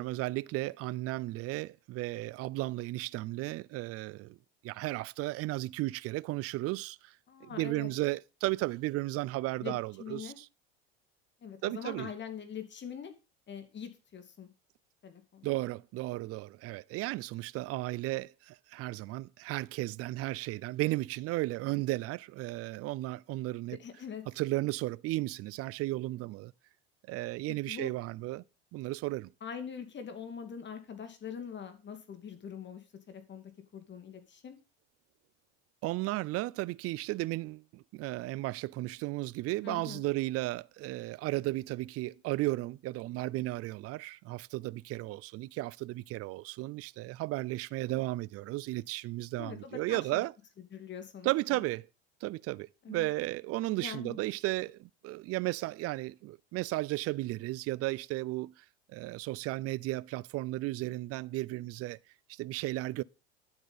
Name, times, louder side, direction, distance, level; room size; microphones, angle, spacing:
voice 1, 0.0-4.4 4.6-7.2 7.4-10.5 11.6-12.1 15.4-23.8 24.3-26.5 27.1-28.4 28.7-29.3 35.8-50.3 51.2-51.9 52.2-62.0 62.3-63.0, right 19 dB, 45° right, 0.6 m, -34 dB
voice 2, 7.3-7.9 9.6-9.7 10.0-10.4 11.4-13.1 13.5-14.5 15.0-15.5 23.8-24.2 27.6-27.9 29.4-34.5 39.6-40.0 49.4-50.2 50.7-51.3 52.8-53.1 53.8-54.2, left 7 dB, 35° left, 2.7 m, -43 dB
11.5 x 8.1 x 5.5 m
hypercardioid pair, 90°, 33 cm